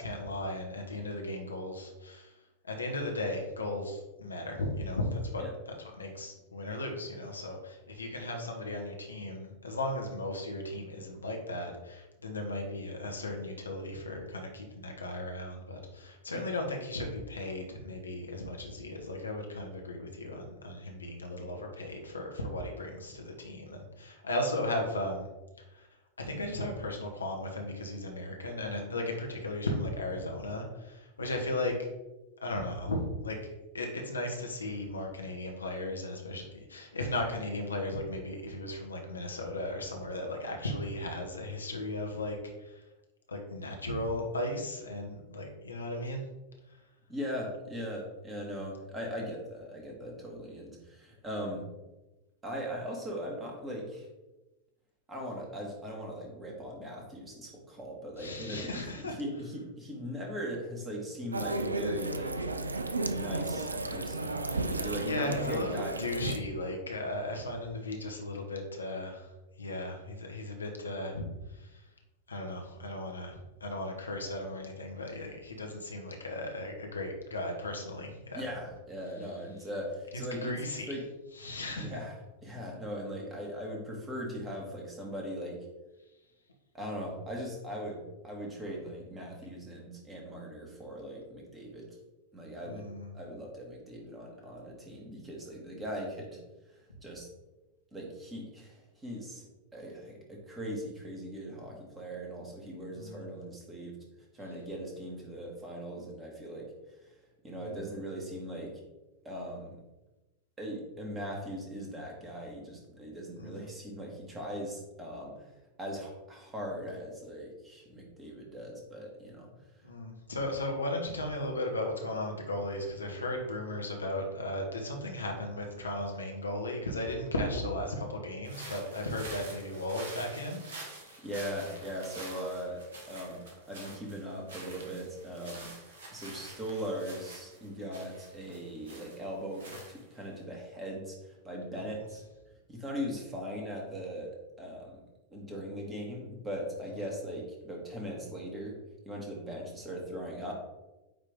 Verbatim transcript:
can't lie, and at the end of the game, goals at the end of the day, goals matter, you know? That's what Yep. that's what makes win or lose, you know? So, if you can have somebody on your team as long as most of your team isn't like that, then there might be a a certain utility for kinda keeping that guy around, but certainly don't think he should be paid maybe as much as he is. Like, I would kind of agree with you on on him being a little overpaid for for what he brings to the team, and I also have, um I think I just have a personal qualm with him because he's American, and it like, in particular, he's from, like, Arizona, which I feel like I don't know. Like, it it's nice to see more Canadian players, and especially if not Canadian players, like, maybe if he was from, like, Minnesota or somewhere that, like, actually has a history of, like like, natural ice and, like you know what I mean? Yeah, yeah, yeah, no, I I get that, I get that totally, and, um, I I also I'm not, like I don't wanna I I don't wanna, like, rip on Matthews this whole call, but, like, you know, he he he never has, like, seemed like a very, like, nice person. He's like, you know, Yeah, he's a little guy. douchey, like, uh, I find him to be just a little bit, uh yeah, he's a he's a bit, uh I don't know, I don't wanna I don't wanna curse at him or anything, but, yeah, he doesn't seem like a a a great guy personally, yeah. Yeah, yeah, no, and, uh, so, He's like, it's it's greasy. like yeah, yeah, no, and, like, I I would prefer to have, like, somebody, like I don't know, I just I would I would trade, like, Matthews and and Marner for, like, McDavid. Like, I would Mm. I would love to have McDavid on on a team because, like, the guy could just like, he he's a a a crazy, crazy good hockey player, and also he wears his heart on his sleeve trying to get his team to the finals, and I feel like, you know, it doesn't really seem like, um, a a Matthews is that guy, he just he doesn't really Mhm. seem like he tries, um, as h hard as, like, McDavid does, but, you know. Mm, so so why don't you tell me a little bit about what's going on with the goalies? 'Cause I've heard rumors about, uh did something happen with Toronto's main goalie? 'Cause I didn't catch the last couple games, but I've heard that maybe Woll is back in? Yeah, yeah, so, uh, um, I've been keeping up a little bit, um, so Stolarz got a, like, elbow to kinda to the head by Bennett. He thought he was fine at the, um during the game, but I guess, like, about ten minutes later, he went to the bench and started throwing up.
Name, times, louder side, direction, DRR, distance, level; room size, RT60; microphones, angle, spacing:
voice 1, 0.0-2.3 2.7-5.4 5.8-25.3 25.7-25.9 26.2-31.8 32.4-33.4 33.7-42.8 43.3-46.2 58.2-59.2 64.5-69.3 69.6-71.2 71.5-71.8 72.3-78.4 80.4-80.9 81.4-81.9 92.6-93.1 102.9-103.2 107.6-107.8 113.4-113.7 119.8-131.2, left 1 dB, 75° left, 2 dB, 1.2 m, -36 dB
voice 2, 47.1-51.6 52.4-54.1 55.1-58.7 59.1-62.4 63.1-66.0 78.3-80.6 80.9-81.0 81.8-85.6 86.7-91.9 92.3-92.9 93.1-96.4 97.0-97.3 97.9-104.0 104.3-106.7 107.4-108.7 109.2-109.8 110.6-115.5 115.8-119.5 131.2-135.7 136.1-142.2 142.7-145.0 145.3-148.8 149.1-150.5, equal, 15° right, -1 dB, 2.0 m, -39 dB
sound 1, 61.3-66.4, right 2 dB, 80° right, 0.4 m, -33 dB
sound 2, 128.4-140.4, right 2 dB, 60° right, 1.5 m, -48 dB
9.0 x 3.3 x 3.6 m, 1.0 s
figure-of-eight pair, 90°, 0 cm